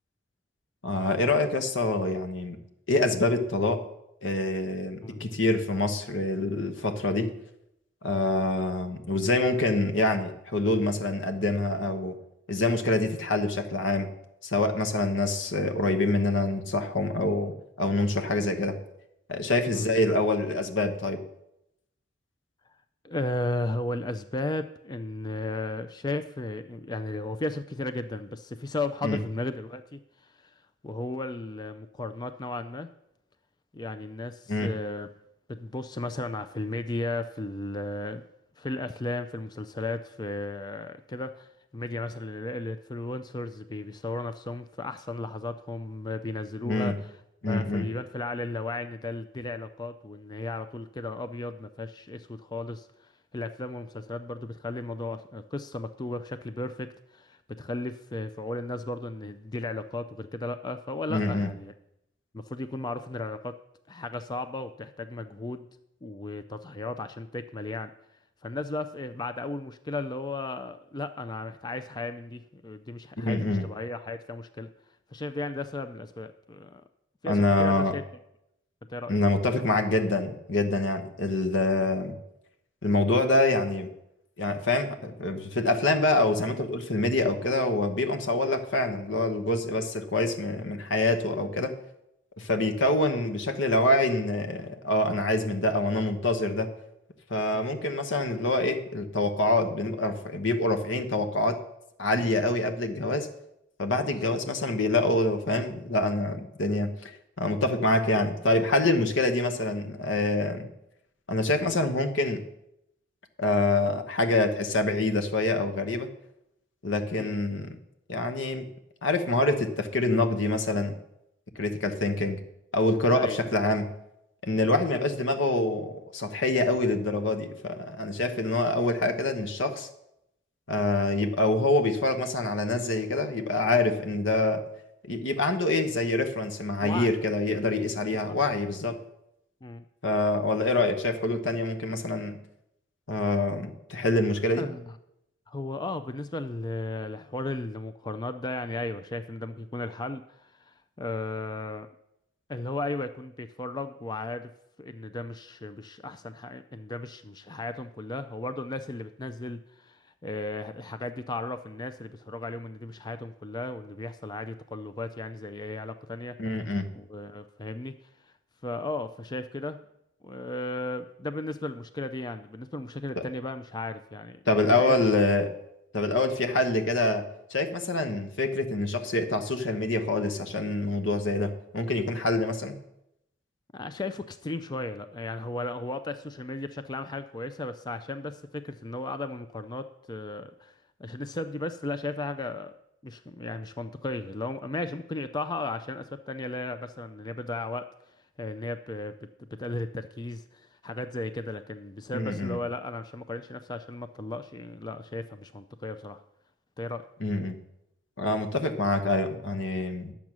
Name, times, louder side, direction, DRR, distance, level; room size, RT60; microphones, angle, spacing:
voice 1, 0.8-2.6 2.9-3.8 4.2-7.3 8.0-12.2 12.5-14.1 14.4-18.8 19.3-21.2 29.0-29.2 34.5-34.7 46.7-46.9 47.4-47.9 61.1-61.5 73.2-73.7 77.2-77.9 79.1-82.2 82.8-83.9 84.4-91.7 92.4-96.7 97.3-101.6 102.0-103.3 103.8-110.7 111.3-112.4 113.4-116.1 116.8-117.8 118.1-118.7 119.0-120.9 121.5-122.4 122.7-123.9 124.4-129.9 130.7-134.6 135.0-139.0 140.0-142.4 143.1-144.7 166.4-166.9 174.5-175.5 175.9-177.2 177.5-182.8 202.1-202.6 207.2-207.6 208.2-210.1, left 2 dB, 85° left, 8 dB, 1.1 m, -26 dB
voice 2, 5.0-5.4 19.7-19.9 23.0-30.5 30.8-32.9 33.7-35.1 35.5-38.2 38.6-47.1 47.5-61.7 62.3-63.5 63.9-65.7 66.0-67.9 68.4-74.7 75.1-76.8 77.2-78.0 78.9-79.2 97.5-97.7 104.1-104.3 117.2-117.4 123.1-123.6 124.7-124.9 136.8-137.2 138.1-138.4 139.6-139.8 144.6-144.9 145.5-151.9 152.5-154.5 154.8-166.4 167.0-167.9 168.2-168.3 168.6-169.8 170.2-175.0 176.4-176.6 183.7-192.7 193.0-199.1 199.6-206.2 206.8-207.0, left 2 dB, 20° left, 10 dB, 0.4 m, -35 dB
10.5 x 7.2 x 6.1 m, 0.82 s
head